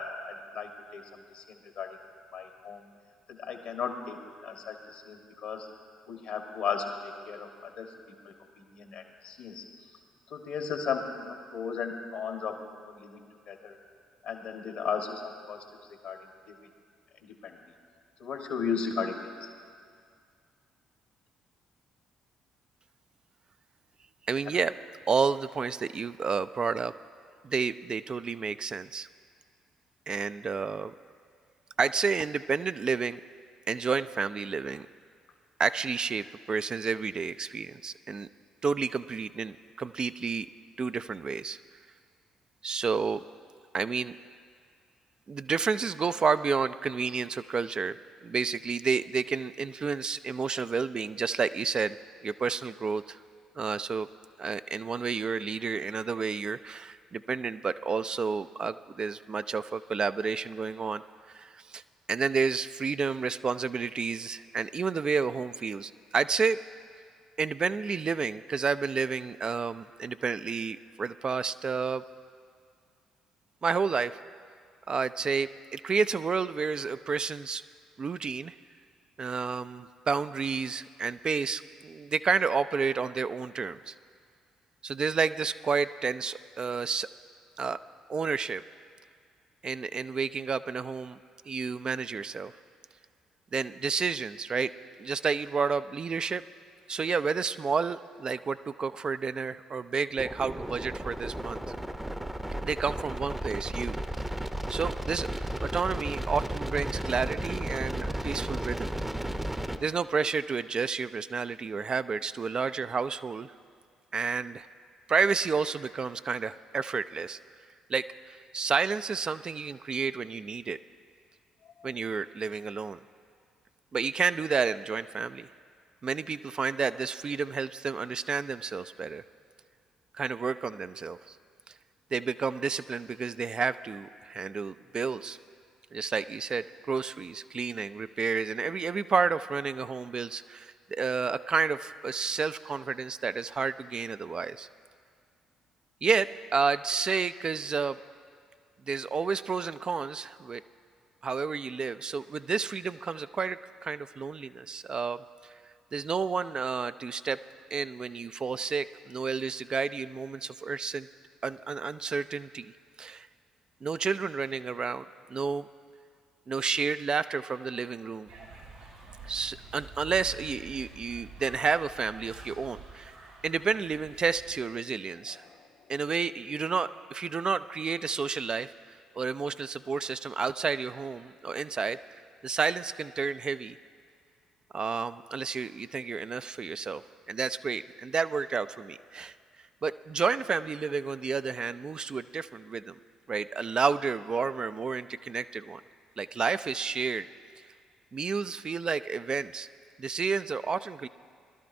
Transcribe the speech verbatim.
I'd like to take some decision regarding my home, that I cannot take uh, such decisions because we have to also take care of other people's opinion and decisions. So there's uh, some pros and cons of living together, and then there are also some positives regarding living independently. So what's your views regarding this? I mean, yeah, all the points that you uh, brought up, they they totally make sense. And uh, I'd say independent living and joint family living actually shape a person's everyday experience in totally complete in completely two different ways. So, I mean, the differences go far beyond convenience or culture. Basically, they, they can influence emotional well-being, just like you said, your personal growth. Uh, so, uh, in one way, you're a leader, in another way, you're dependent, but also uh, there's much of a collaboration going on. And then there's freedom, responsibilities, and even the way a home feels. I'd say independently living, because I've been living um, independently for the past uh, my whole life. Uh, I'd say it creates a world where a person's routine, um, boundaries, and pace, they kind of operate on their own terms. So there's like this quite tense uh, s- uh, ownership in in waking up in a home. You manage yourself. Then decisions, right? Just like you brought up leadership. So yeah, whether small like what to cook for dinner or big like how to budget for this month, they come from one place, you. So this autonomy often brings clarity and peaceful rhythm. There's no pressure to adjust your personality or habits to a larger household, and privacy also becomes kind of effortless. Like silence is something you can create when you need it, when you're living alone. But you can't do that in a joint family. Many people find that this freedom helps them understand themselves better, kind of work on themselves. They become disciplined because they have to handle bills, just like you said, groceries, cleaning, repairs, and every every part of running a home builds uh, a kind of a self-confidence that is hard to gain otherwise. Yet, I'd say because uh, there's always pros and cons with however you live. So with this freedom comes a quite a kind of loneliness. Uh, there's no one uh, to step in when you fall sick, no elders to guide you in moments of urcent, un- un- uncertainty, no children running around, no no shared laughter from the living room. S un- unless you, you, you then have a family of your own. Independent living tests your resilience. In a way, you do not, if you do not create a social life or emotional support system outside your home or inside, the silence can turn heavy um, unless you, you think you're enough for yourself. And that's great. And that worked out for me. But joint family living, on the other hand, moves to a different rhythm, right? A louder, warmer, more interconnected one. Like life is shared. Meals feel like events. Decisions are often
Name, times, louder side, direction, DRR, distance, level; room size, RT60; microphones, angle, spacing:
voice 1, 0.0-2.0 2.3-2.8 3.3-5.7 6.1-7.9 8.2-9.6 10.3-12.6 12.8-13.8 14.2-15.6 16.0-16.7 17.2-17.6 18.2-19.5 24.5-24.6 121.8-121.9 175.3-175.9, left 6 dB, 65° left, 5 dB, 1.2 m, -36 dB
voice 2, 24.3-24.7 25.1-26.9 27.4-29.1 30.1-30.9 31.8-33.2 33.7-34.9 35.6-38.3 38.6-40.5 40.8-41.6 42.6-43.2 43.7-44.1 45.3-48.0 48.2-52.0 52.2-53.2 53.6-54.1 54.4-61.0 61.3-61.8 62.1-66.6 67.4-72.0 73.6-74.2 74.9-77.6 78.0-78.6 79.2-83.9 84.8-87.1 87.6-87.8 88.1-88.6 89.6-91.2 91.5-92.5 93.5-94.7 95.0-96.4 96.9-101.6 102.6-104.0 104.3-104.4 104.7-108.9 109.8-113.5 114.1-114.7 115.1-117.4 117.9-120.8 121.8-123.0 123.9-125.5 126.0-129.2 130.1-131.4 131.7-131.8 132.1-135.4 135.9-144.7 146.0-148.0 148.9-150.6 151.2-155.5 155.9-157.4 157.7-161.1 161.4-162.7 163.0-163.3 163.8-165.7 166.5-168.3 169.2-173.1 173.4-175.4 175.9-178.7 179.1-183.8 184.7-187.0 187.3-189.3 189.8-192.9 193.3-195.8 196.2-197.3 198.1-199.7 200.0-201.1, right 5 dB, 40° right, 13 dB, 0.3 m, -30 dB
sound 1, 100.2-109.8, right 1 dB, 10° right, 0.7 m, -34 dB
sound 2, 168.3-174.5, right 3 dB, 85° right, 2.9 m, -48 dB
21.0 x 12.0 x 2.6 m, 2.1 s
hypercardioid pair, 45°, 2 cm